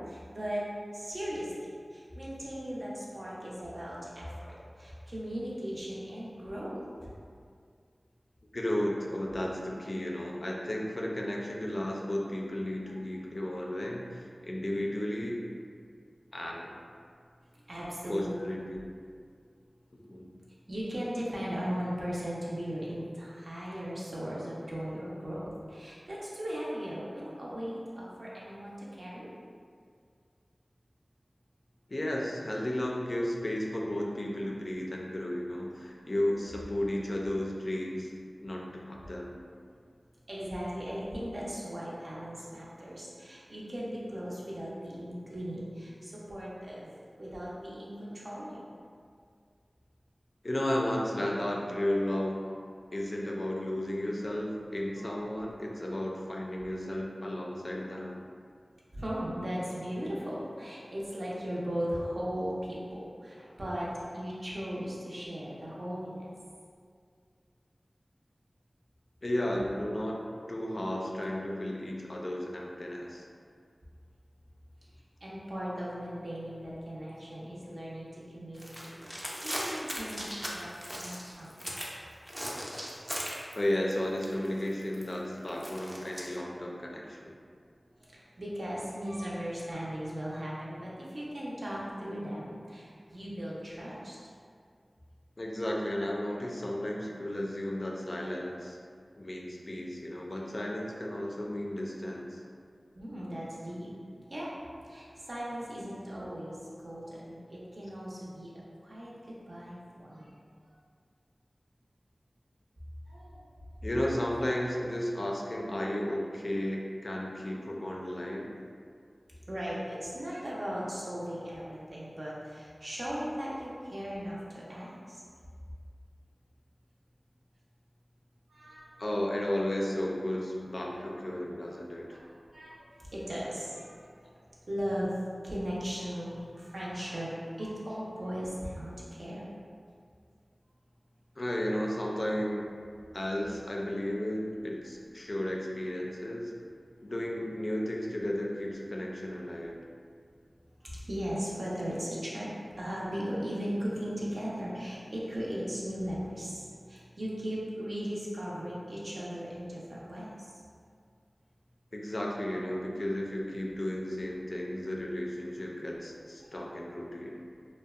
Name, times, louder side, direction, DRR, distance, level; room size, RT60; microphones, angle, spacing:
voice 1, 0.1-0.6 0.9-1.5 1.9-4.3 4.8-6.8 17.7-18.3 20.7-29.3 40.3-46.9 47.2-48.6 52.5-52.6 55.0-55.1 58.9-66.2 75.2-80.2 80.5-80.7 81.0-81.5 88.1-94.2 103.0-103.9 104.3-104.5 104.9-106.6 106.8-108.5 108.8-110.3 113.1-113.4 119.5-125.2 128.5-128.9 130.9-131.0 132.1-132.2 132.5-132.8 133.1-133.9 134.7-135.1 135.4-137.3 137.6-139.4 150.8-152.5 152.8-156.6 156.9-160.3, equal, 65° right, -6 dB, 0.5 m, -37 dB
voice 2, 8.5-15.4 16.3-16.7 18.1-18.8 19.9-20.2 31.9-38.1 38.4-39.4 50.4-52.4 52.9-58.2 69.2-70.2 70.5-73.3 83.5-87.4 95.4-98.8 99.2-102.4 113.8-118.5 129.0-132.2 134.2-134.3 141.4-142.7 143.1-146.5 147.0-149.8 161.9-167.4, left 1 dB, 55° left, -1 dB, 0.3 m, -33 dB
sound 1, 78.5-82.0 82.3-83.9 84.2-86.3, equal, 15° right, 0.4 m, -38 dB
2.7 x 2.1 x 2.3 m, 2.2 s
wide cardioid pair, 45°, 0 cm